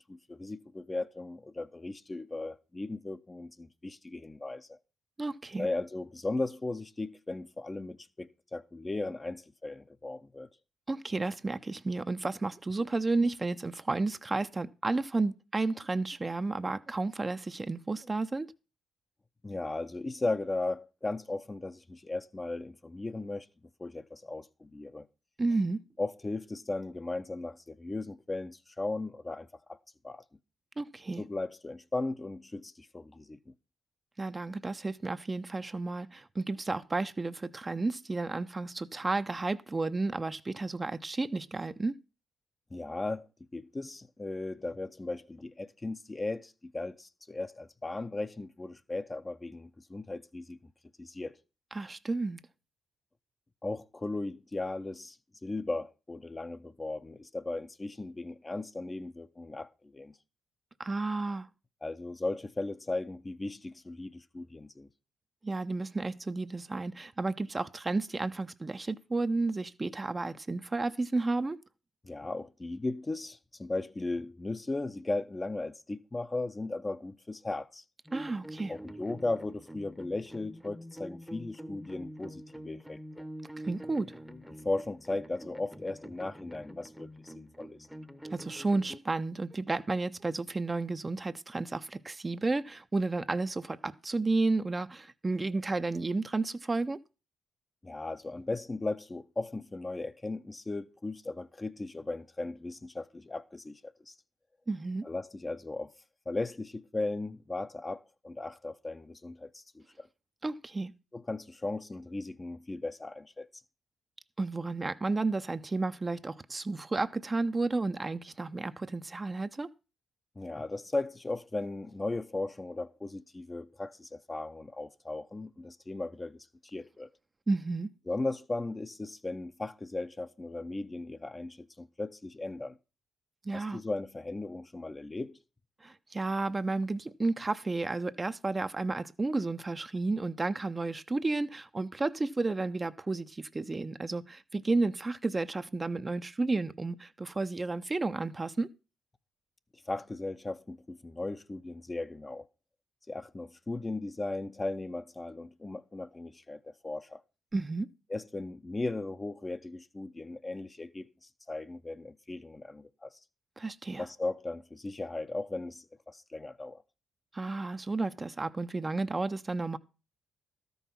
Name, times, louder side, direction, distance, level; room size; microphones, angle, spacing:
voice 1, 0.0-4.8 5.6-10.5 19.4-23.5 23.8-25.1 26.0-29.8 30.0-30.2 31.2-33.5 42.7-43.3 43.5-50.7 51.0-51.4 53.6-55.2 55.4-60.2 61.8-64.9 72.0-77.8 78.7-83.2 84.6-87.8 97.8-104.2 105.0-105.9 106.3-110.1 111.1-113.5 120.4-127.1 128.1-132.8 133.5-135.4 149.9-152.5 153.1-157.2 158.1-161.1 161.5-163.2 164.0-166.8, left 2 dB, 25° left, 0.7 m, -37 dB
voice 2, 5.2-5.7 10.9-18.5 25.4-25.8 30.8-31.2 34.2-42.0 51.7-52.4 60.8-61.5 65.4-71.6 78.1-78.7 83.6-84.1 88.3-97.0 104.7-105.1 110.4-110.9 114.4-119.7 127.5-127.9 133.4-133.8 135.8-148.7 157.5-157.9 163.6-164.0 167.3-169.8, right 3 dB, 30° right, 0.7 m, -32 dB
sound 1, 78.0-89.0, right 1 dB, ahead, 0.9 m, -46 dB
13.0 x 5.5 x 5.9 m
supercardioid pair, 50°, 0 cm